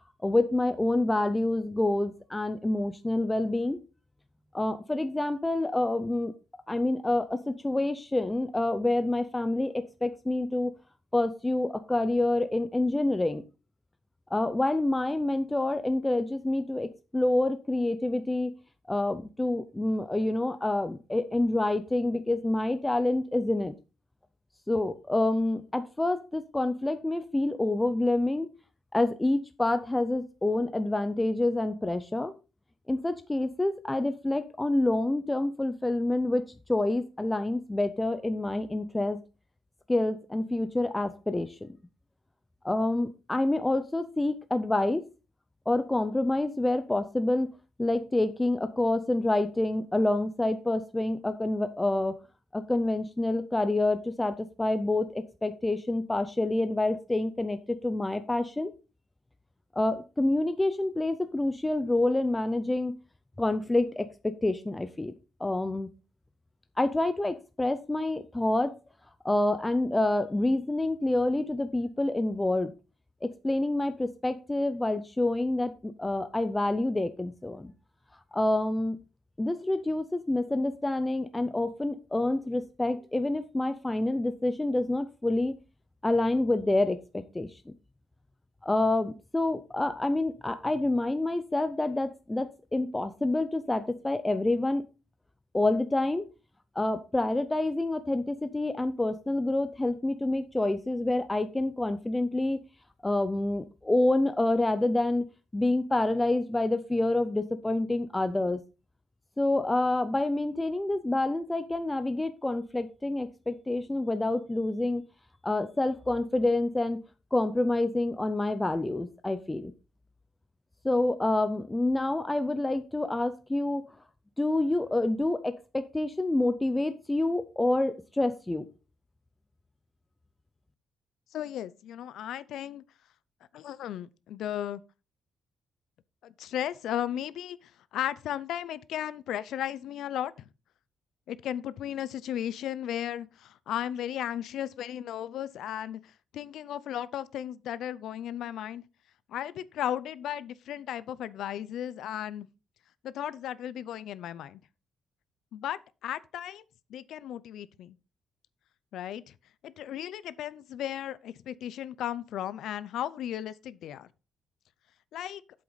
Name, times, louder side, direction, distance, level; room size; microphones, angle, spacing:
voice 1, 0.2-3.8 4.5-6.3 6.7-10.7 11.1-13.4 14.3-18.5 18.9-23.7 24.7-28.5 28.9-32.3 32.9-39.2 39.9-41.7 42.6-45.0 45.7-47.5 47.8-52.2 52.5-58.7 59.8-62.9 63.4-65.1 65.4-65.9 66.8-68.7 69.2-72.7 73.2-77.7 78.3-79.0 79.4-85.6 86.0-87.5 88.6-94.9 95.5-96.2 96.8-102.6 103.0-108.6 109.4-115.0 115.4-117.0 117.3-119.7 120.8-123.8 124.4-128.6, left 2 dB, 10° left, 0.5 m, -27 dB
voice 2, 131.3-132.8 133.5-134.8 136.2-140.5 141.3-148.8 149.3-152.5 153.0-154.6 155.5-156.6 156.9-158.0 158.9-159.3 159.6-164.1 165.1-165.4, left 11 dB, 90° left, 0.5 m, -35 dB
8.4 x 7.8 x 4.0 m
wide cardioid pair, 175°, 0 cm